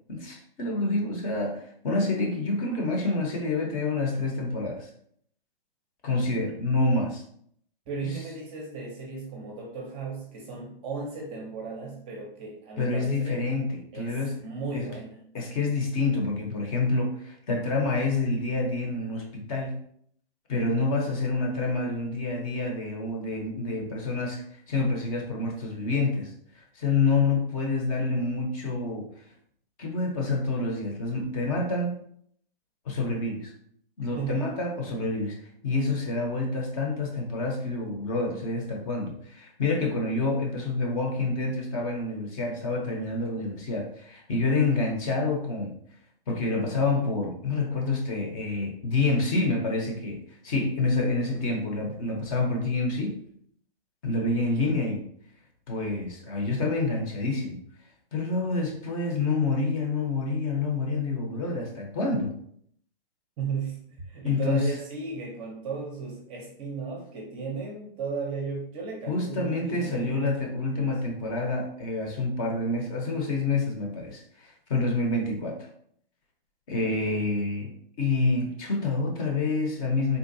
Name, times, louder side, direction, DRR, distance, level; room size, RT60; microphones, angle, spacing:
voice 1, 0.1-4.9 6.0-7.2 8.0-8.2 12.8-14.4 14.7-14.9 15.3-19.8 20.5-24.4 24.7-29.1 29.8-32.0 32.9-33.5 34.0-35.4 35.6-45.7 46.3-50.2 50.4-53.2 54.0-55.0 55.7-57.6 58.1-62.3 64.2-64.7 69.1-75.6 76.7-77.7 78.0-80.2, left 3 dB, 35° left, 1 dB, 0.8 m, -27 dB
voice 2, 7.9-13.4 13.9-15.2 34.1-34.5 63.4-70.9, right 4 dB, 20° right, -1 dB, 0.6 m, -35 dB
3.7 x 2.4 x 2.6 m, 0.65 s
hypercardioid pair, 140°, 29 cm